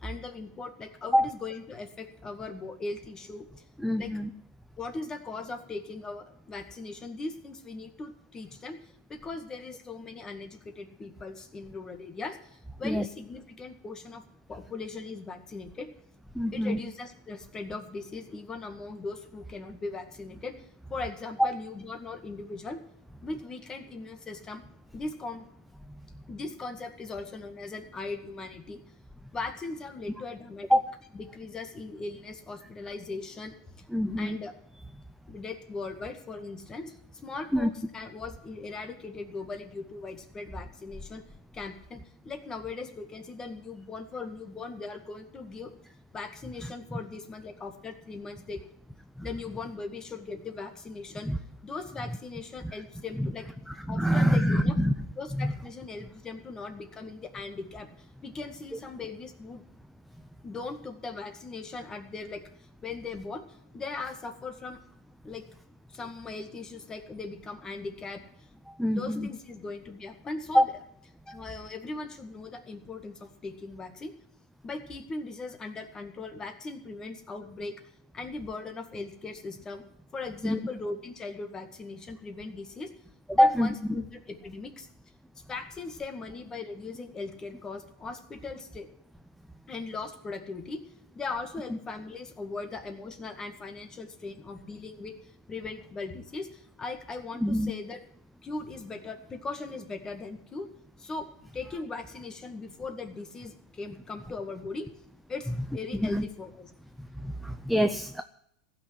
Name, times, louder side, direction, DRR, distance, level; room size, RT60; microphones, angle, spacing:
voice 1, 0.0-3.5 4.0-4.1 4.8-14.2 14.5-15.9 16.5-20.6 20.9-22.8 23.2-24.6 24.9-25.5 26.3-28.8 29.3-33.6 34.2-34.5 35.3-41.2 41.5-45.7 46.1-48.6 49.2-51.3 51.6-53.5 53.9-54.8 55.2-59.6 60.4-64.8 65.2-65.4 65.9-68.2 68.9-70.8 71.3-74.1 74.6-77.7 78.1-79.8 80.1-82.9 83.3-84.9 85.5-88.9 89.7-90.8 91.2-98.0 98.4-100.7 101.0-104.9 105.3-106.7, left 3 dB, 20° left, 6 dB, 1.8 m, -39 dB
voice 2, 3.8-4.3 12.8-13.1 16.3-16.8 30.7-30.8 33.9-34.4 37.5-37.7 51.3-51.4 53.2-53.3 53.9-54.9 55.4-55.5 68.8-69.3 70.5-70.6 71.3-71.4 80.4-80.6 83.3-84.0 97.4-97.7 106.0-106.2 107.2-108.2, equal, ahead, 8 dB, 0.5 m, -25 dB
15.5 x 6.3 x 9.7 m, 0.70 s
supercardioid pair, 140°, 4 cm